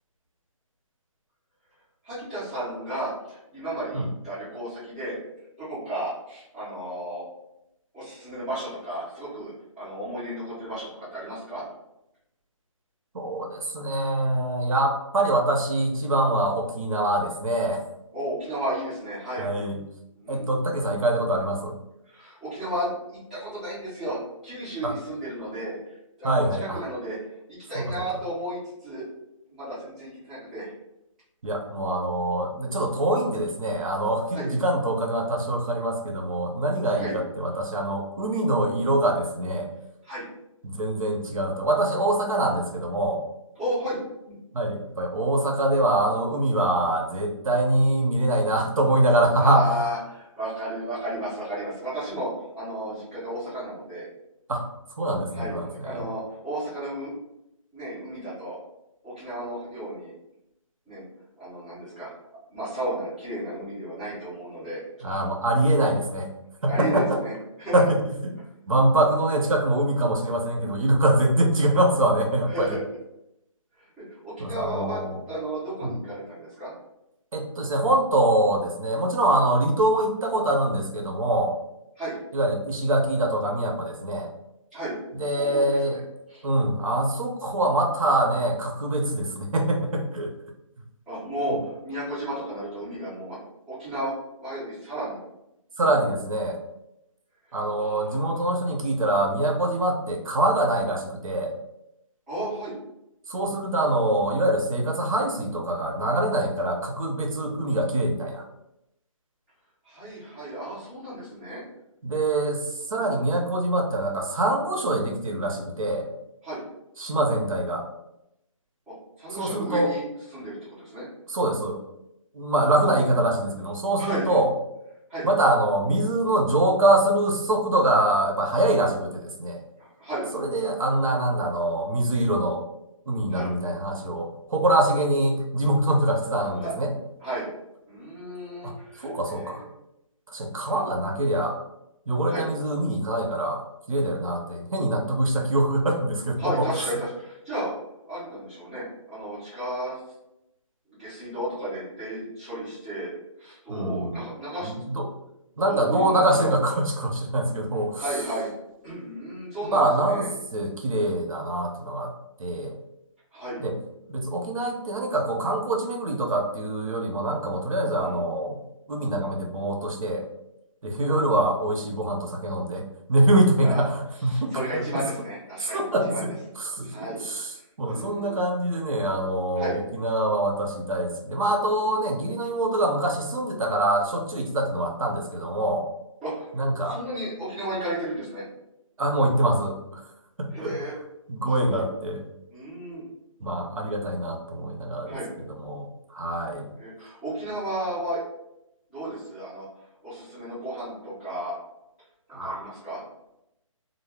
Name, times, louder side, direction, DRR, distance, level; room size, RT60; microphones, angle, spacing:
voice 1, 2.0-5.2 5.6-7.2 7.9-11.6 18.1-19.5 20.1-20.6 22.1-27.4 27.7-29.1 29.5-30.7 34.3-34.5 37.0-37.2 40.0-40.3 43.6-44.0 44.2-44.4 49.4-54.1 55.3-55.5 55.8-57.1 57.7-58.6 59.0-60.1 60.9-61.1 61.4-62.1 62.5-65.2 66.6-67.3 67.6-67.8 72.5-72.8 73.8-76.7 82.0-82.2 84.7-85.0 85.4-86.0 86.3-86.4 91.1-93.4 93.7-94.1 94.4-95.2 97.5-97.6 97.8-98.4 102.3-102.8 109.8-111.6 113.0-113.2 116.4-116.6 118.9-121.1 122.6-123.0 124.0-124.4 125.1-125.3 129.8-130.3 133.3-133.5 136.6-136.7 137.2-137.5 137.9-139.6 142.3-142.5 146.4-147.7 148.1-150.0 150.9-154.7 155.6-156.5 158.0-158.5 158.8-160.3 163.3-163.6 168.0-168.2 173.6-173.8 174.3-176.3 176.8-177.3 177.9-178.4 179.5-179.8 186.2-188.5 190.5-190.9 191.6-191.8 192.5-193.0 195.1-195.3 196.8-198.2 198.9-199.6 200.0-201.5 202.3-203.0, right 1 dB, ahead, -16 dB, 0.3 m, -33 dB
voice 2, 13.1-17.8 19.4-19.8 20.3-21.8 24.8-24.9 26.2-26.8 27.7-27.9 31.4-39.7 40.6-43.2 44.5-49.7 54.5-54.7 55.0-56.1 65.0-66.3 66.6-67.2 67.7-68.3 68.7-72.7 74.4-75.2 75.8-75.9 77.3-81.5 82.3-84.3 85.1-86.0 86.4-90.3 95.8-96.6 97.5-101.5 103.3-108.5 112.0-116.1 117.0-117.8 119.3-119.9 121.3-121.8 122.3-124.5 125.2-129.6 130.3-132.6 133.1-136.9 138.6-138.7 139.0-139.6 140.3-141.6 142.1-146.7 153.7-154.2 154.6-155.1 155.6-158.0 159.7-160.3 160.5-162.1 162.4-162.8 163.6-163.7 164.1-168.6 168.9-170.2 170.8-172.8 173.1-174.8 175.6-177.5 177.8-185.9 186.5-187.0 189.0-190.0 190.4-190.8 191.3-192.2 193.4-196.7 202.3-202.7, right 1 dB, 80° right, 2 dB, 0.7 m, -24 dB
2.0 x 2.0 x 3.3 m, 0.86 s
hypercardioid pair, 160°, 17 cm